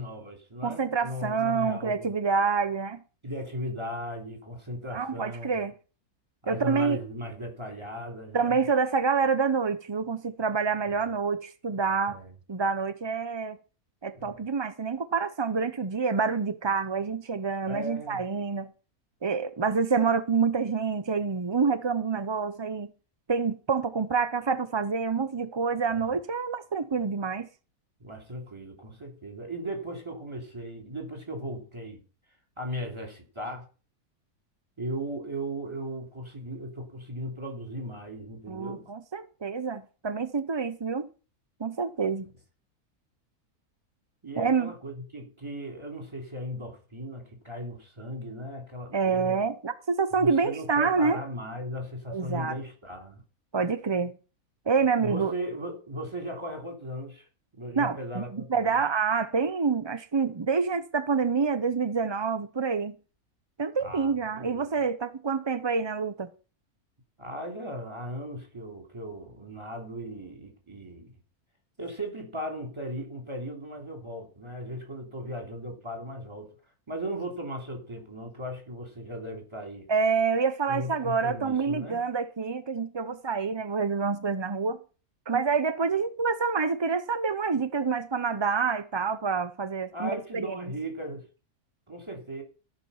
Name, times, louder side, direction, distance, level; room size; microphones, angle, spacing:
voice 1, 0.0-2.1 3.2-5.7 6.4-8.6 12.1-12.3 14.1-14.3 17.7-18.2 25.9-26.1 28.0-32.0 32.6-33.7 34.8-38.8 44.2-49.4 50.1-53.2 54.8-57.3 57.6-58.8 63.8-64.7 67.2-71.1 71.8-76.5 76.9-79.9 80.7-82.0 89.9-91.2 91.9-92.4, equal, 20° right, 3.3 m, -37 dB
voice 2, 0.6-3.0 4.9-5.7 6.5-7.0 8.3-12.2 12.5-13.6 14.0-18.7 19.2-22.9 23.3-27.5 38.5-41.1 41.6-42.3 44.4-44.7 48.9-51.2 52.1-52.6 53.5-54.2 54.7-55.3 57.8-62.9 63.6-66.3 79.9-84.8 85.3-90.7, right 5 dB, 45° right, 0.3 m, -27 dB
14.5 x 6.0 x 7.1 m
omnidirectional pair, 1.6 m